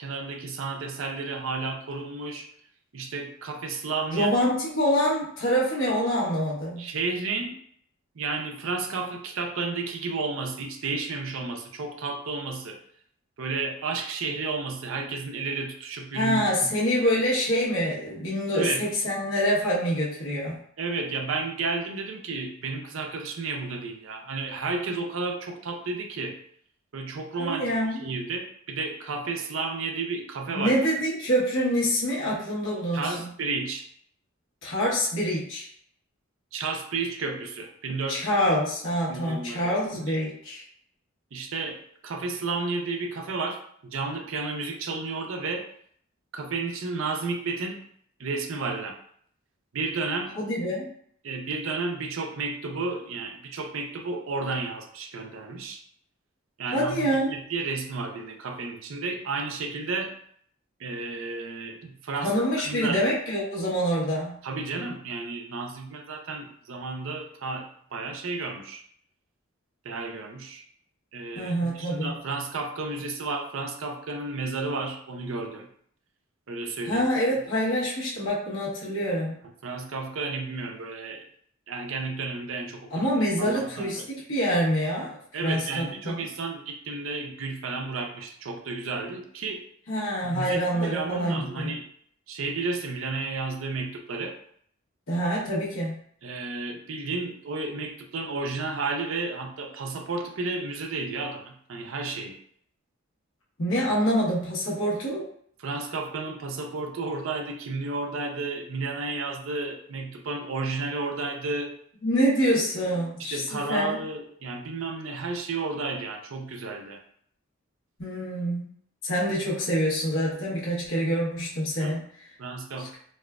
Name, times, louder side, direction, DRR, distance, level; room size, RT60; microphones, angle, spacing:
voice 1, 0.0-2.5 2.9-4.3 6.8-7.5 8.2-12.8 13.4-16.5 18.5-18.9 20.8-26.4 26.9-30.7 32.9-33.8 36.5-38.2 39.1-40.2 41.3-45.7 46.3-47.8 48.2-49.0 49.7-50.4 51.2-55.8 56.6-60.1 60.8-63.0 64.4-68.8 69.8-70.6 71.1-75.7 76.5-77.0 79.6-81.2 81.7-83.1 83.4-84.0 85.3-89.6 90.2-91.8 92.3-94.4 96.2-102.4 105.6-111.7 113.2-117.0 121.8-121.9 122.4-122.9, right 3 dB, 70° right, 4 dB, 0.5 m, -32 dB
voice 2, 4.1-6.9 16.1-20.6 27.4-27.9 30.5-33.3 34.6-35.7 38.1-40.6 50.3-50.9 56.7-57.3 62.2-64.4 71.3-72.1 76.8-79.3 82.9-86.2 89.9-91.7 95.1-96.0 103.6-105.2 112.0-114.0 118.0-118.7 119.0-122.2 122.8-122.9, equal, 70° left, -6 dB, 1.2 m, -26 dB
4.1 x 2.2 x 2.4 m, 0.63 s
head